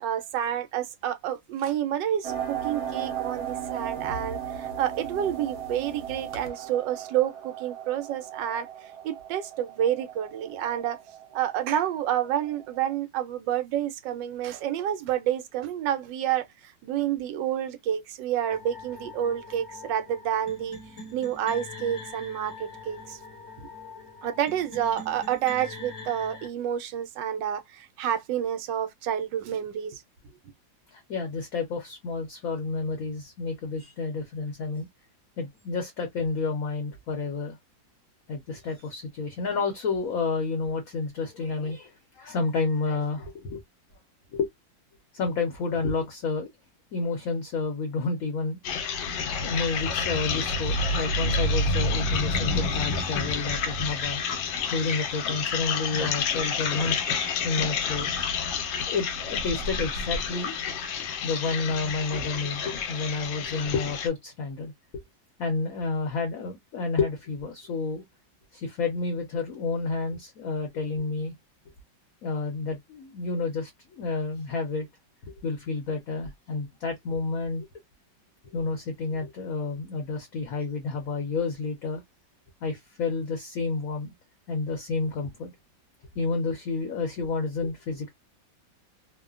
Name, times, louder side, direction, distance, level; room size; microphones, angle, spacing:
voice 1, 0.0-8.7 9.0-11.0 11.3-20.8 21.1-23.2 24.2-30.0, right 10 dB, 75° right, 1.2 m, -29 dB
sound 1, 2.2-13.0, right 9 dB, 60° right, 1.2 m, -37 dB
sound 2, 18.5-26.5, left 3 dB, 25° left, 0.6 m, -43 dB
voice 2, 30.9-34.9 35.4-37.6 38.3-43.6 44.3-44.5 45.1-46.5 46.9-48.6 49.4-54.2 54.7-57.0 57.4-58.1 58.9-60.5 61.2-64.7 65.4-68.0 68.5-71.3 72.2-74.9 75.2-77.7 78.5-82.0 82.6-84.1 84.5-85.5 86.2-88.1, left 4 dB, 60° left, 1.0 m, -30 dB
sound 3, 48.6-64.1, left 4 dB, 85° left, 1.4 m, -29 dB
3.1 x 2.1 x 2.3 m
omnidirectional pair, 2.0 m